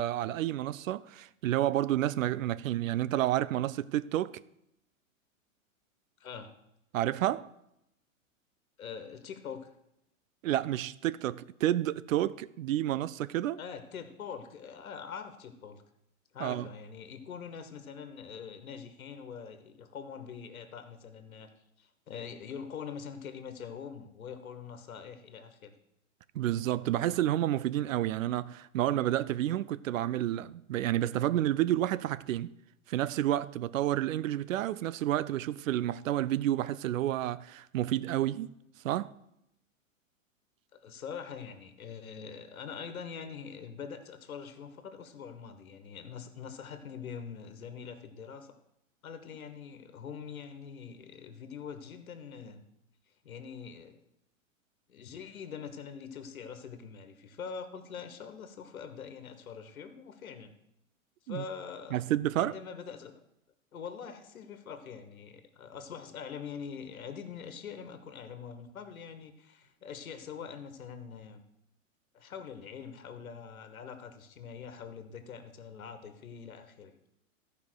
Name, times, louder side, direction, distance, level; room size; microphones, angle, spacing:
voice 1, 0.0-4.4 6.9-7.5 10.4-13.6 16.4-16.7 26.3-32.5 32.9-38.6 38.8-39.1 61.3-61.4 61.9-62.6, right 13 dB, 70° right, 0.6 m, -30 dB
voice 2, 6.2-6.5 8.8-9.7 13.6-15.8 16.3-21.5 21.8-25.7 40.7-48.5 49.0-52.6 53.2-54.0 54.9-60.5 61.2-62.0 62.4-63.1 63.7-71.4 72.1-77.0, left 6 dB, 85° left, 1.5 m, -44 dB
13.0 x 5.4 x 6.4 m
hypercardioid pair, 120°, 41 cm